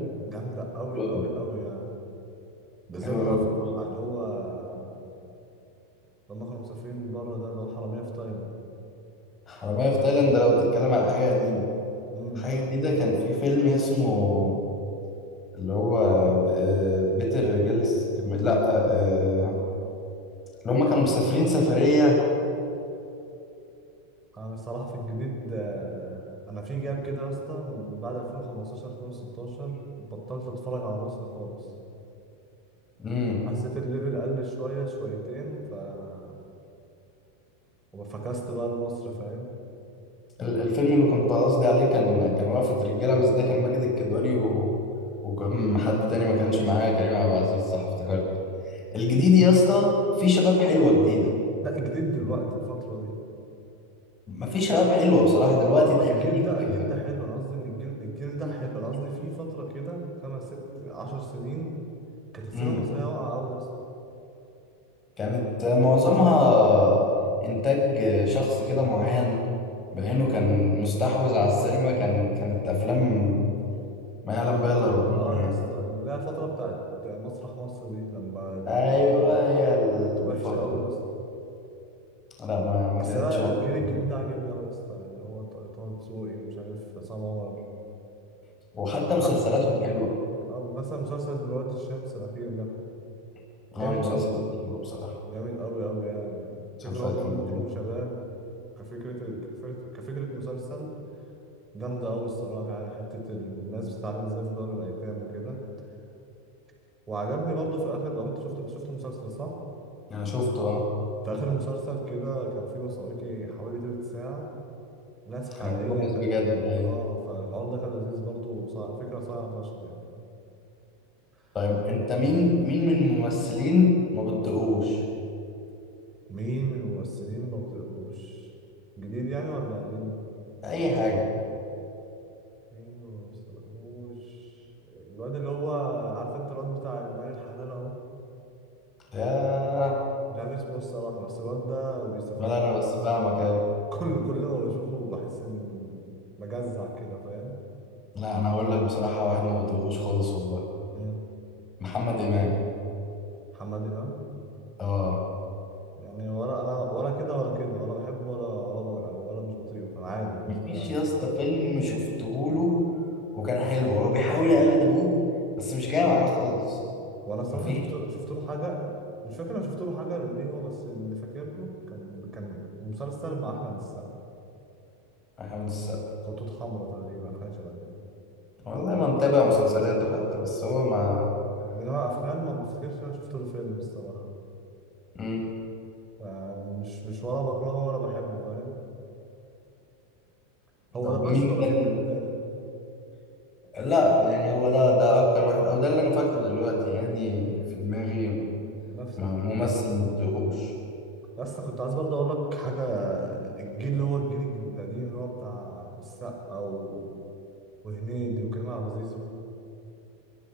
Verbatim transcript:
جامدة أوي أوي اه أوي يعني. بالذات حلو قوي. بصراحة اللي هو لما كانوا مسافرين بره ده اللي هو حرامية في تايلاند. حرامية في تايلاند ده لو بتتكلم على حاجة قديمة. مم. حاجة جديدة كان في فيلم اسمه اللي هو آه، بيتر جيلز، لا آه، اللي هم كانوا مسافرين سفرية. أنا الصراحة في الجديد آه، أنا في جاب كده يا اسطى من بعد ألفين وخمستاشر ألفين وستاشر بطلت أتفرج على مصر خالص. امم حسيت الليفل قل شوية شويتين ف وفكست بقى لمصر فاهم. الفيلم اللي كنت قصدي عليه كان كان وقفة رجالة، بس ده كان ماجد الكدواني و... وكان حد تاني ما كانش معايا، كريم عبد العزيز، صح افتكرت. الجديد يا اسطى في شباب حلوة جديدة. لا الجديد دلوقتي الفترة دي. ما في شباب حلوة بصراحة دلوقتي، لا الجيل ده الجيل ده تخليك. حلو، أنا قصدي الجيل الجيل ده حلو، أنا قصدي في فترة كده خمس ست عشر سنين كانت السينما المصرية امم واقعة أوي أصلا. كانت معظمها إنتاج شخص كده معين، بما إنه كان مستحوذ على السينما. كان كانت أفلام ما يعلم بها إلا ربنا اه يا يعني. اسطى اللي هي الفترة بتاعت مسرح مصر دي لما أيوه هي كانت وحشة الفترة أوي يا دي. اسطى. لا ما ما بس كانتش. لا الجيل الجديد ده عاجبني أوي يا اسطى، اللي هو ط- طه دسوقي مش عارف عصام عمر. وحتى مسلسلاتهم حلوة. أو مثلا مسلسل دلوقتي الشمس الأخير ده اه جامد مسلسل أوي، حلو بصراحة. جامد أوي أوي يعني. فكرة مسلسل أصلا كان جروب حلو. شباب كفكرة كفكرة كفكرة مسلسل جامدة أوي الصراحة يعني. حتة الناس بتتعامل ازاي في دار الأيتام وكده. وعجبني برضه في آخر، لو أنت شفت أنت شفت المسلسل صح؟ أنا شفته اه. في آخر المسلسل كده كان في وثائقي حوالي تلت ساعة، ناس كان حقيقية كويس بجد كانت أيوة. اه. فالحوار ده كان لذيذ برضه، صع- فكرة صعبة فشخ يعني. طيب أنت مين مين من الممثلين ما بتطيقوش؟ مين من الممثلين ما بتقولوش؟ جديد يعني ولا قديم؟ أي حاجة. مين ما بتقولوش؟ الواد اللي هو، عارف انت الواد بتاع المال الحلال اهو. يا مش عارف اسمه إيه الصراحة، بس الواد ده ولا بيستفز. أنا بس فاهمك أوي. كل كل ما بشوفه بحس ان بجزع كده فاهم. لا أنا أقول لك بصراحة واحد ما بطيقوش خالص والله. مم. محمد إمام. محمد إمام. اه. يعني ولا انا ولا كده ولا كده، ولا بحبه ولا ولا ولا مش بطيء، انا عادي بالنسبة لي مفيش يا عادي. اسطى فيلم شفته له وكان حلو. هو بيحاول يقلد ابوه بس مش جاي معاه خالص. وانا صراحة شفت مفيش. شفت له حاجة، مش فاكر انا شفت له حاجة ليه هو، بس اللي فاكر له كان كان مسلسل مع احمد السقا، احمد السقا. خطوط حمراء تقريبا حاجة شبه كده. والله ما متابع مسلسلاته حتى، بس هو ما. انما افلام ما بفتكرش انا شفت له فيلم الصراحة. مم. مش مش ولا بكرهه ولا بحبه فاهم. هو ده طب بس مين الوحيد اللي تاني؟ قدامي. لا يعني هو ده ده اكتر واحد، او ده اللي انا فاكره دلوقتي يعني في دماغي. نفس م- الفكرة. ممثل ما بطيقوش. بس كنت عايز برضه اقول لك حاجة. الجيل اللي هو الجيل القديم اللي هو بتاع السقا و- وهنيدي وكريم عبد العزيز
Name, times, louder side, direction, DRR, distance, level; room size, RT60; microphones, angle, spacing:
voice 1, 0.3-1.9 2.9-3.5 3.7-5.0 6.3-8.5 12.1-12.5 24.3-31.5 33.5-36.4 37.9-39.5 47.1-47.2 51.6-53.1 55.5-61.7 62.3-63.7 74.6-79.3 80.2-80.9 83.0-87.6 89.2-89.9 90.5-92.7 93.8-94.2 95.2-98.2 98.8-100.9 101.7-105.6 107.1-109.5 111.2-114.4 115.2-116.2 116.8-120.0 126.3-128.5 129.0-130.2 132.7-134.5 134.8-137.9 140.3-142.8 143.9-146.0 146.4-147.5 150.9-151.2 153.5-154.2 156.0-161.0 167.3-169.0 169.2-174.1 176.2-178.0 181.7-184.2 186.2-188.8 190.9-192.3 198.9-199.7 201.4-207.1 207.8-209.2, right 2 dB, 20° right, 1 dB, 6.2 m, -33 dB
voice 2, 0.9-1.2 3.0-3.4 9.5-11.7 12.4-14.6 15.5-19.6 20.6-22.2 33.0-33.4 40.4-44.7 45.2-48.3 48.9-51.3 54.3-55.9 56.2-56.7 62.5-62.8 65.2-67.0 67.4-69.4 69.9-73.5 74.2-75.5 78.7-80.8 82.4-83.5 88.7-90.1 93.7-94.3 94.6-95.1 96.9-97.6 110.1-110.9 115.6-116.9 121.5-125.0 130.6-131.3 139.1-140.0 142.4-143.6 148.1-150.6 151.8-152.6 154.8-155.2 160.5-162.8 163.3-165.1 165.6-166.8 167.5-167.8 175.4-176.0 178.6-181.3 185.1-185.5 191.0-191.9 193.7-198.4 199.2-200.7, left 2 dB, 25° left, -1 dB, 6.4 m, -23 dB
23.5 x 23.0 x 6.3 m, 2.8 s
figure-of-eight pair, 90°, 0 cm